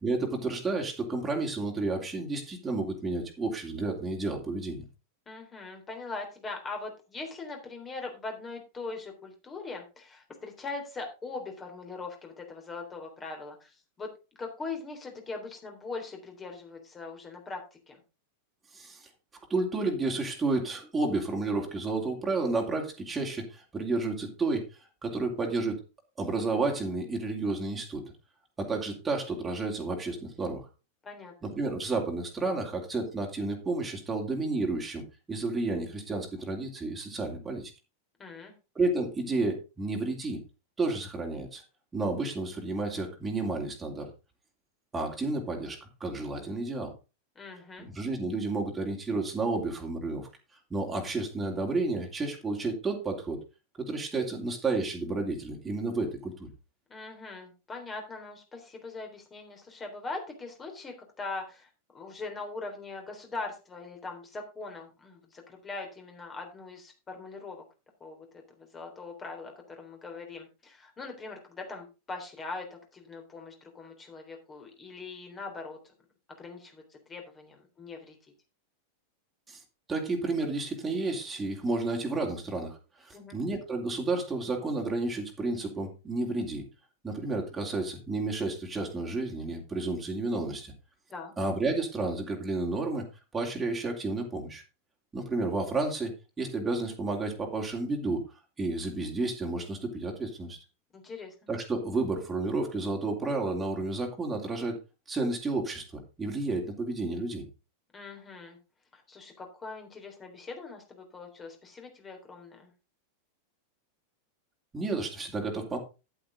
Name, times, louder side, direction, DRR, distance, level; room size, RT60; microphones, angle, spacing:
voice 1, 0.0-4.8 18.7-19.1 19.5-24.7 25.0-25.8 26.2-28.0 28.6-30.7 31.4-37.7 38.7-40.4 40.8-41.6 41.9-44.1 44.9-46.9 47.8-50.3 50.7-53.4 53.8-56.5 79.5-79.6 79.9-86.6 87.0-90.7 91.4-93.0 93.3-94.6 95.1-98.2 98.6-100.6 101.5-104.8 105.1-107.5 114.7-115.8, right 3 dB, 15° right, 0 dB, 2.8 m, -31 dB
voice 2, 5.3-14.1 14.4-17.6 17.9-18.0 31.0-31.3 38.2-38.5 47.4-47.9 56.9-67.6 68.0-68.3 68.6-75.8 76.4-78.2 83.1-83.4 91.1-91.3 100.9-101.3 107.9-108.6 108.9-112.7, left 3 dB, 20° left, 3 dB, 3.5 m, -41 dB
10.5 x 8.8 x 3.9 m, 0.30 s
figure-of-eight pair, 90°, 0 cm